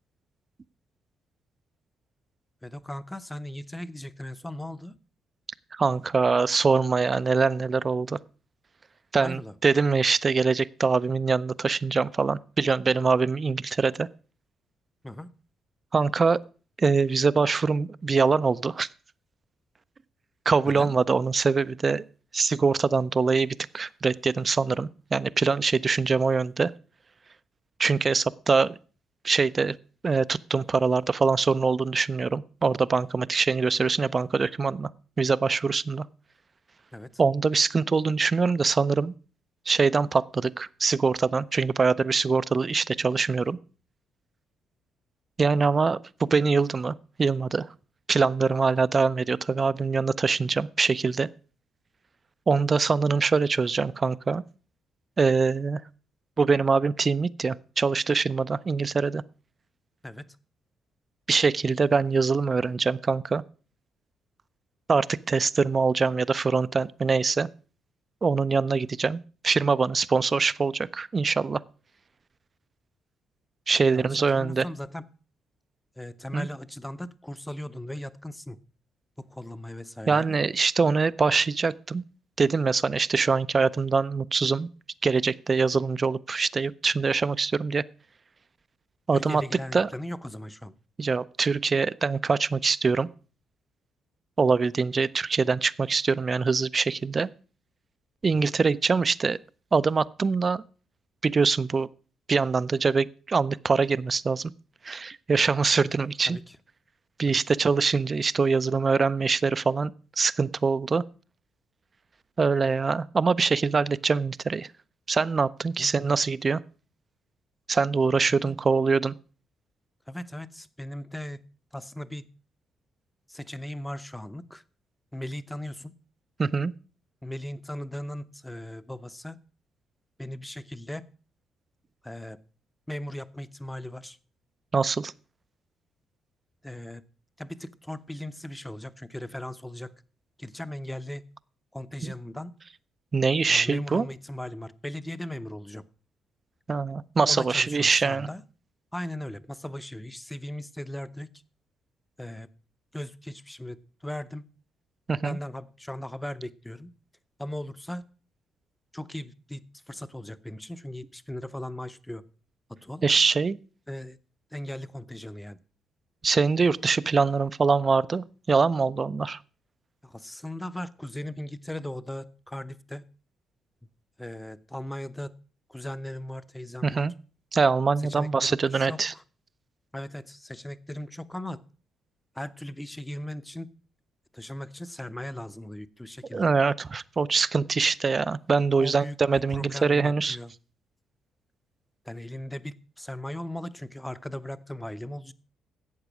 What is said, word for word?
Bedo kanka sen İngiltere'ye gidecektin en son ne oldu? Kanka sorma ya, neler neler oldu. Ben Hayrola? dedim ya işte gelecekte abimin yanına taşınacağım falan. Biliyorum benim abim İngiltere'de. Hı hı. Kanka e, vize başvurum bir yalan oldu. Kabul Neden? olmadı. Onun sebebi de sigortadan dolayı bir tık reddedim sanırım. Yani plan şey düşüncem o yönde. Çünkü hesapta şeyde e, tuttuğum paralarda falan sorun olduğunu düşünmüyorum. Orada bankamatik şeyini gösteriyorsun ya, banka dokümanına vize başvurusunda. Evet. Onda bir sıkıntı olduğunu düşünüyorum da sanırım şeyden patladık, sigortadan. Çünkü bayağıdır bir sigortalı işte çalışmıyorum. Yani ama bu beni yıldı mı? Yılmadı. Planlarım hala devam ediyor. Tabii abimin yanına taşınacağım bir şekilde. Onu da sanırım şöyle çözeceğim kanka. Ee, Bu benim abim team lead ya. Çalıştığı firmada İngiltere'de. Evet. Bir şekilde ben yazılım öğreneceğim kanka. Artık tester mi olacağım ya da frontend mi neyse. Onun yanına gideceğim. Firma bana sponsorship olacak inşallah. Şeylerimiz Yanlış o yönde. hatırlamıyorsam zaten e, Hı? temel açıdan da kurs alıyordun ve yatkınsın bu kodlamaya vesaire. Yani işte ona başlayacaktım. Dedim ya sana, işte şu anki hayatımdan mutsuzum. Gelecekte yazılımcı olup işte yurt dışında yaşamak istiyorum diye. Adım Türkiye'de attık ilerleme da planın yok o zaman şu an. ya Türkiye'den kaçmak istiyorum. Olabildiğince Türkiye'den çıkmak istiyorum yani, hızlı bir şekilde. İngiltere'ye gideceğim işte, adım attım da biliyorsun bu bir yandan da cebe anlık para girmesi lazım. Yaşamı sürdürmek Tabii için. ki. Bir işte çalışınca işte o yazılım öğrenme işleri falan sıkıntı oldu. Öyle ya. Ama bir şekilde halledeceğim İngiltere'yi. Sen ne yaptın ki? İyi. Senin nasıl gidiyor? Sen de uğraşıyordun, kovalıyordun. Evet evet. Benim de aslında bir seçeneğim var şu anlık. Melih'i tanıyorsun. Hı hı. Melih'in tanıdığının e, babası beni bir şekilde e, memur yapma ihtimali var. Nasıl? Ee, ya bir tık torpilimsi bir şey olacak. Çünkü referans olacak. Gideceğim engelli kontenjanından Ne e, işi memur olma bu? ihtimalim var. Belediyede memur olacağım. Ha, O masa da başı bir çalışıyorum iş şu yani. anda. Aynen öyle. Masa başı bir iş. C V'mi istediler direkt. Ee, gözlük geçmişimi verdim. Hı hı. Benden ha- şu anda haber bekliyorum. Ama olursa çok iyi bir fırsat olacak benim için. Çünkü yetmiş bin lira falan maaş diyor Batuhan. E şey, Ee, engelli kontenjanı yani. senin de yurt dışı planların falan vardı. Yalan mı oldu onlar? Aslında var. Kuzenim İngiltere'de, o da Cardiff'te. Ee, Almanya'da kuzenlerim var, Hı teyzem hı. var. E, Almanya'dan Seçeneklerim bahsediyordun, evet. çok. Evet evet, seçeneklerim çok ama her türlü bir işe girmen için, taşınmak için sermaye lazım oluyor yüklü bir şekilde. Evet, o sıkıntı işte ya. Ben de o O yüzden büyük bir demedim problem İngiltere'ye henüz. yaratıyor. Yani elinde bir sermaye olmalı çünkü arkada bıraktığım ailem olacak.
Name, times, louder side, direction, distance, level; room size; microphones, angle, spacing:
voice 1, 2.6-4.9 9.2-9.5 15.0-15.3 20.6-20.9 36.9-37.1 60.0-60.3 73.8-75.0 76.0-78.6 79.2-80.4 89.1-90.7 98.4-98.6 106.3-106.6 107.3-107.4 115.8-116.1 118.3-118.4 120.1-121.4 121.7-122.3 123.3-124.6 125.1-125.9 127.2-129.4 130.2-131.0 132.0-132.4 132.9-134.2 136.6-137.0 137.4-139.9 140.4-141.2 141.7-142.5 143.5-145.8 147.3-148.4 148.9-151.3 152.2-152.5 152.9-154.4 155.2-156.9 157.4-158.1 158.9-162.2 162.7-163.0 163.9-164.2 164.5-165.6 170.0-173.0 174.2-175.3 175.7-177.0 178.2-179.2 179.9-181.6 182.3-183.7 184.3-186.5 188.8-190.5 192.0-195.3, left 1 dB, 5° left, 0.7 m, -38 dB
voice 2, 5.7-8.2 9.1-14.1 15.9-16.4 16.8-18.9 20.5-22.0 22.3-26.7 27.8-28.7 29.2-29.8 30.0-34.9 35.2-36.1 37.2-39.1 39.7-43.6 45.4-47.7 48.1-51.3 52.5-54.4 55.2-55.8 56.4-59.2 61.3-63.4 64.9-67.5 68.2-71.6 73.7-74.7 76.3-76.5 80.1-82.0 82.4-84.7 85.0-87.8 89.1-89.4 89.7-89.9 91.0-93.1 94.4-97.3 98.2-99.4 99.7-100.6 101.2-101.9 102.3-104.5 104.8-106.4 107.2-111.0 112.4-114.7 115.1-116.6 117.7-119.2 126.4-126.7 134.7-135.1 142.0-142.1 143.1-144.0 146.7-148.3 155.1-155.4 163.0-163.6 166.2-169.4 176.8-177.1 177.5-179.1 186.3-190.4, right 4 dB, 35° right, 0.5 m, -24 dB
12.0 x 8.1 x 6.1 m
cardioid pair, 90°, 0 cm